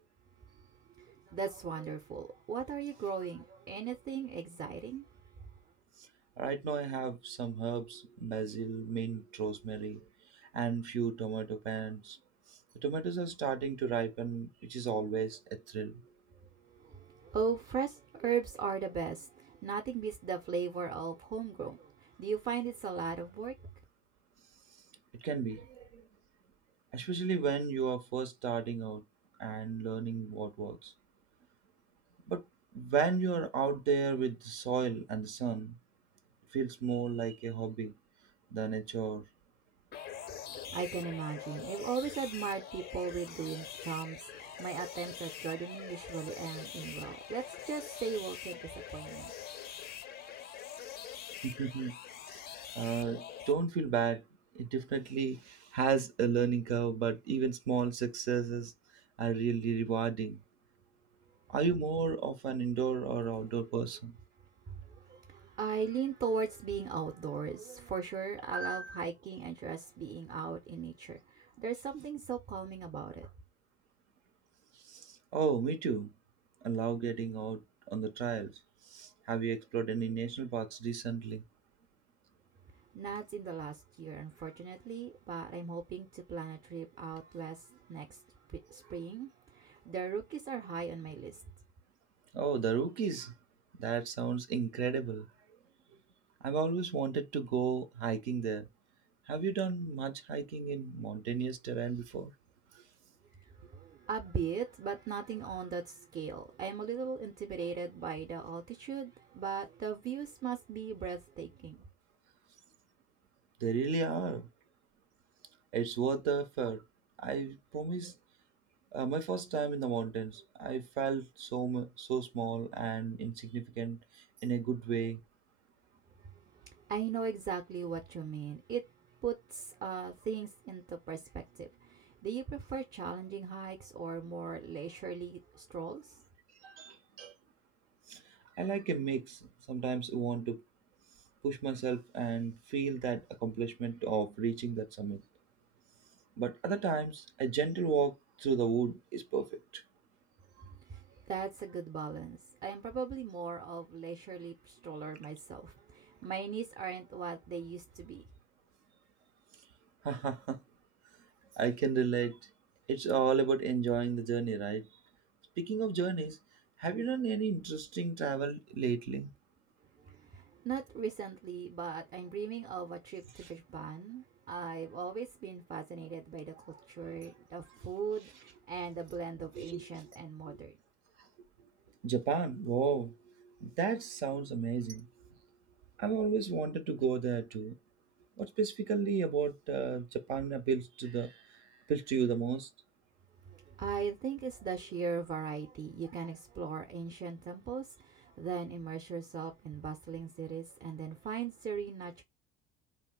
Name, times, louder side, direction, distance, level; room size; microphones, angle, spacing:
voice 1, 0.9-5.1 16.8-23.6 40.2-49.3 64.7-73.3 82.9-88.2 88.5-91.4 103.7-111.8 126.9-128.8 129.2-136.2 150.9-158.3 170.0-180.7 193.5-202.2, right 6 dB, 25° right, 0.5 m, -39 dB
voice 2, 6.4-10.0 10.5-12.2 12.8-16.0 25.2-26.0 26.9-29.0 29.4-30.9 32.3-32.4 32.7-35.7 36.5-37.9 38.5-39.2 51.4-51.9 52.8-54.2 54.5-58.7 59.2-60.4 61.5-64.1 68.5-69.0 74.9-75.0 75.3-76.1 76.6-77.6 77.9-78.5 78.9-81.4 92.3-93.3 93.8-95.3 96.4-98.6 99.3-102.3 113.6-114.5 115.7-116.8 117.2-118.1 118.9-124.0 124.4-125.2 136.6-137.3 138.1-138.2 138.6-139.4 139.7-140.6 141.4-145.2 146.4-149.5 149.7-149.8 160.0-160.6 161.6-162.4 162.9-164.9 165.6-166.4 166.8-169.3 173.4-173.5 179.5-179.9 182.0-183.1 183.6-185.1 186.0-187.7 188.4-191.4 191.9-192.7, right 6 dB, 75° right, 0.5 m, -33 dB
sound 1, 39.9-53.5, left 9 dB, 30° left, 0.4 m, -45 dB
2.6 x 2.1 x 3.5 m
hypercardioid pair, 65°, 35 cm